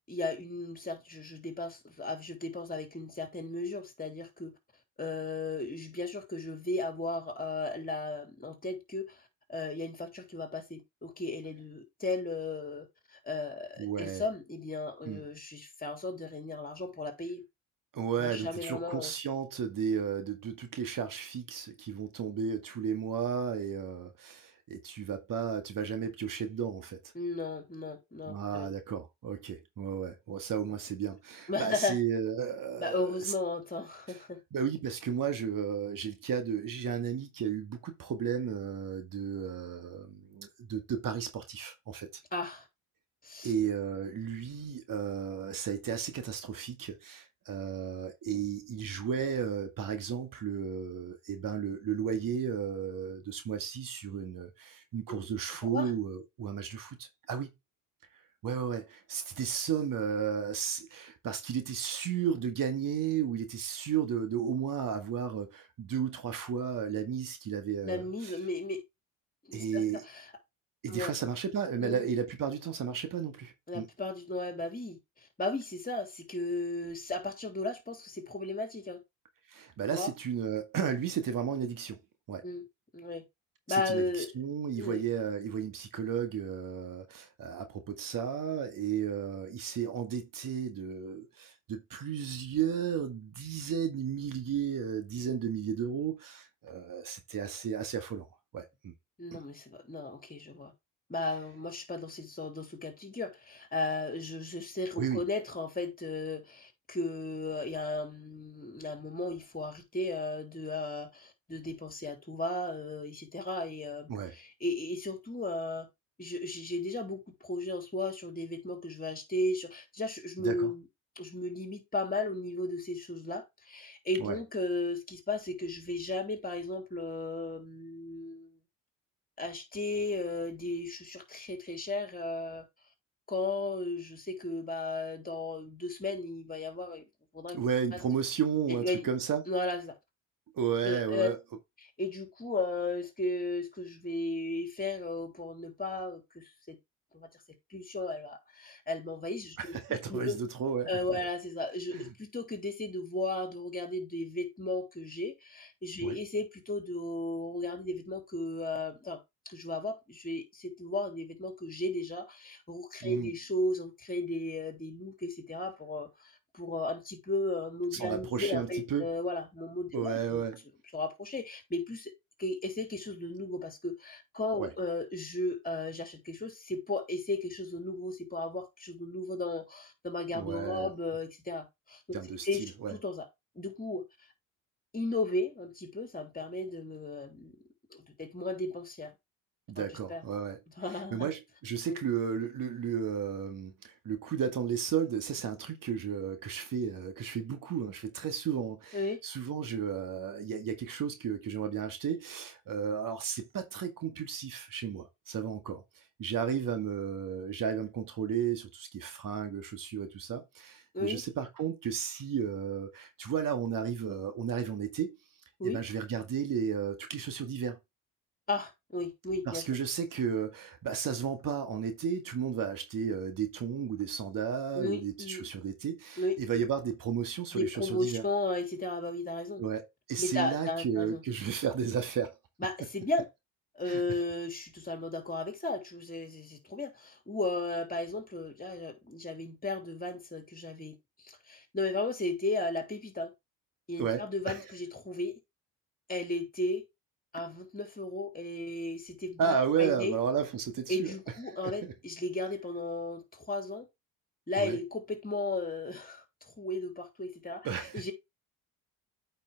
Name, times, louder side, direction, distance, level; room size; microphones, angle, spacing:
voice 1, 0.1-4.5 5.0-9.2 9.5-12.9 13.1-17.4 18.2-19.1 27.1-28.7 31.5-32.0 32.8-34.4 42.3-42.6 43.2-43.5 55.1-55.3 55.6-55.9 67.8-68.8 69.5-70.3 70.9-71.1 71.8-72.0 73.7-75.0 75.4-79.0 79.9-80.1 82.4-82.6 82.9-83.2 83.7-84.3 84.8-85.0 99.2-100.7 101.1-115.9 116.2-120.8 121.1-128.5 129.4-132.6 133.3-137.1 137.3-137.6 137.9-138.0 138.7-139.1 139.5-139.9 140.8-141.3 142.0-146.8 147.1-147.3 147.7-149.6 150.1-150.4 150.9-170.4 170.9-172.1 172.4-182.0 182.4-182.6 182.9-183.2 183.5-184.0 184.9-187.5 187.9-189.1 189.8-190.2 190.8-191.3 191.9-192.0 198.9-199.2 210.9-211.2 215.6-215.8 218.5-219.7 224.7-225.4 226.2-226.4 227.5-229.6 230.2-231.2 232.6-233.3 233.7-243.3 243.9-245.4 246.1-246.8 247.3-250.2 250.9-253.9 254.5-257.7 257.9-258.1, left 2 dB, 25° left, 3.2 m, -35 dB
voice 2, 13.8-14.2 15.0-15.2 17.9-27.0 28.3-33.3 34.1-34.2 34.5-42.1 43.4-57.5 58.4-68.4 69.5-70.0 70.8-73.9 79.5-82.0 82.3-82.4 83.7-98.3 98.5-98.9 99.3-99.4 105.0-105.2 114.1-114.3 120.4-120.7 124.2-124.4 137.5-139.4 140.5-141.4 149.6-150.9 151.9-152.1 156.0-156.2 163.0-163.3 167.9-169.1 169.9-170.6 174.6-174.7 180.3-180.9 182.1-182.9 189.7-190.6 190.9-215.2 215.6-217.8 219.5-228.2 229.6-232.3 233.8-234.2 244.0-244.7 249.4-251.1 251.5-251.9 254.6-254.8 257.6-258.1, right 8 dB, 55° right, 1.9 m, -33 dB
8.9 x 5.5 x 3.6 m
supercardioid pair, 60°, 38 cm